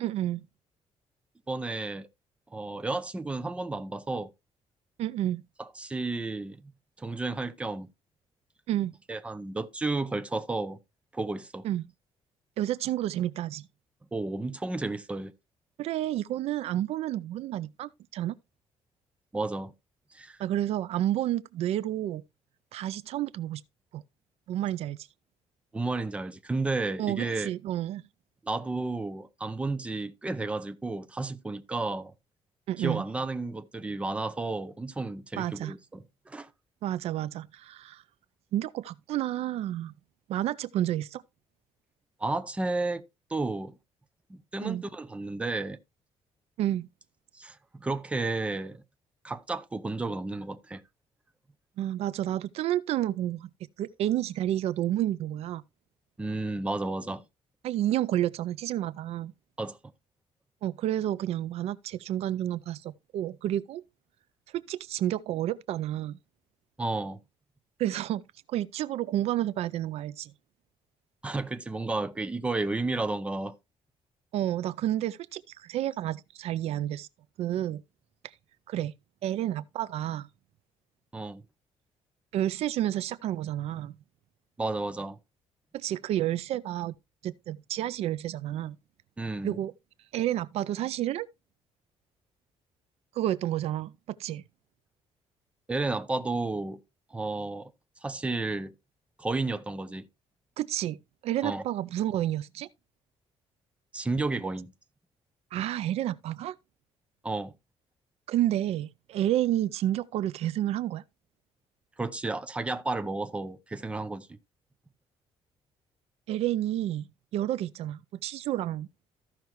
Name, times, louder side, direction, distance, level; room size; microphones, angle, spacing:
voice 1, 0.0-0.4 5.0-5.4 8.7-8.9 11.6-11.9 12.6-13.6 15.8-18.4 20.4-22.2 22.7-23.6 23.9-24.0 24.5-25.0 27.0-28.0 32.7-33.0 35.4-35.7 36.8-38.0 38.5-39.9 40.3-41.2 44.6-44.8 46.6-46.9 51.8-53.5 53.8-55.6 57.6-59.3 60.6-63.8 64.5-66.2 67.8-68.2 68.5-70.3 74.3-77.1 77.4-77.8 78.7-78.9 79.2-80.3 82.3-84.0 85.7-86.9 87.2-88.8 89.4-89.7 90.1-91.3 93.2-94.4 100.6-101.0 101.2-102.7 105.5-106.6 108.3-111.0 116.3-117.1 117.3-118.9, right 12 dB, 70° right, 0.4 m, -30 dB
voice 2, 1.5-2.1 2.5-4.3 5.8-6.7 7.0-7.9 9.1-10.8 11.1-11.7 14.1-15.3 19.3-19.7 20.1-20.4 25.7-27.5 28.4-32.1 32.8-36.5 42.2-43.0 43.3-43.7 44.3-45.8 47.3-48.8 49.2-50.8 56.2-57.2 59.6-59.8 66.8-67.2 71.2-73.5 81.1-81.4 84.6-85.2 89.2-89.6 95.7-96.8 97.1-97.7 98.0-98.7 99.2-100.1 101.4-101.6 103.9-104.7 107.2-107.5 112.0-114.4, right 3 dB, 10° right, 0.6 m, -32 dB
14.5 x 5.8 x 3.0 m
cardioid pair, 170°, 11 cm